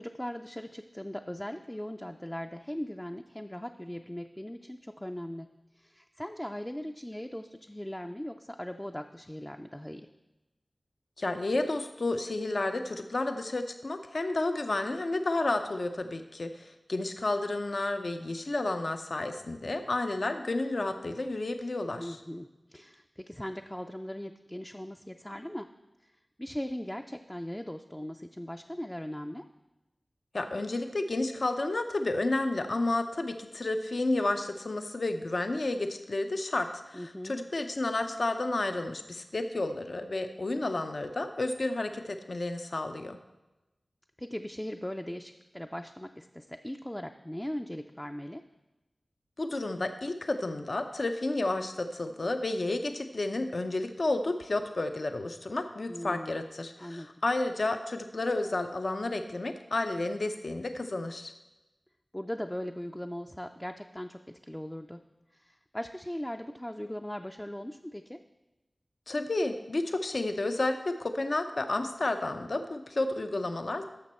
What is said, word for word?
Çocuklarla dışarı çıktığımda özellikle yoğun caddelerde hem güvenlik hem rahat yürüyebilmek benim için çok önemli. Sence aileler için yaya dostu şehirler mi yoksa araba odaklı şehirler mi daha iyi? Ya, yaya dostu şehirlerde çocuklarla dışarı çıkmak hem daha güvenli hem de daha rahat oluyor tabii ki. Geniş kaldırımlar ve yeşil alanlar sayesinde aileler gönül rahatlığıyla yürüyebiliyorlar. Hı hı. Peki sence kaldırımların yet- geniş olması yeterli mi? Bir şehrin gerçekten yaya dostu olması için başka neler önemli? Ya öncelikle geniş kaldırımlar tabii önemli ama tabii ki trafiğin yavaşlatılması ve güvenli yaya geçitleri de şart. Hı hı. Çocuklar için araçlardan ayrılmış bisiklet yolları ve oyun alanları da özgür hareket etmelerini sağlıyor. Peki bir şehir böyle değişikliklere başlamak istese ilk olarak neye öncelik vermeli? Bu durumda ilk adımda trafiğin yavaşlatıldığı ve yaya geçitlerinin öncelikli olduğu pilot bölgeler oluşturmak büyük fark Hmm, yaratır. anladım. Ayrıca çocuklara özel alanlar eklemek ailelerin desteğini de kazanır. Burada da böyle bir uygulama olsa gerçekten çok etkili olurdu. Başka şehirlerde bu tarz uygulamalar başarılı olmuş mu peki? Tabii birçok şehirde özellikle Kopenhag ve Amsterdam'da bu pilot uygulamalar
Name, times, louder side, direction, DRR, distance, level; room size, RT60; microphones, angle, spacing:
voice 1, 0.0-5.5 5.7-10.1 22.0-25.7 26.0-26.1 26.4-29.5 36.9-37.4 44.2-48.4 55.9-56.3 56.8-57.1 62.1-65.0 65.3-68.2, equal, 15° left, 5 dB, 0.4 m, -39 dB
voice 2, 11.2-22.2 30.3-43.2 49.4-61.3 69.1-73.8, left 2 dB, 60° left, 7 dB, 0.5 m, -31 dB
13.5 x 6.0 x 4.3 m, 1.0 s
wide cardioid pair, 65°, 0 cm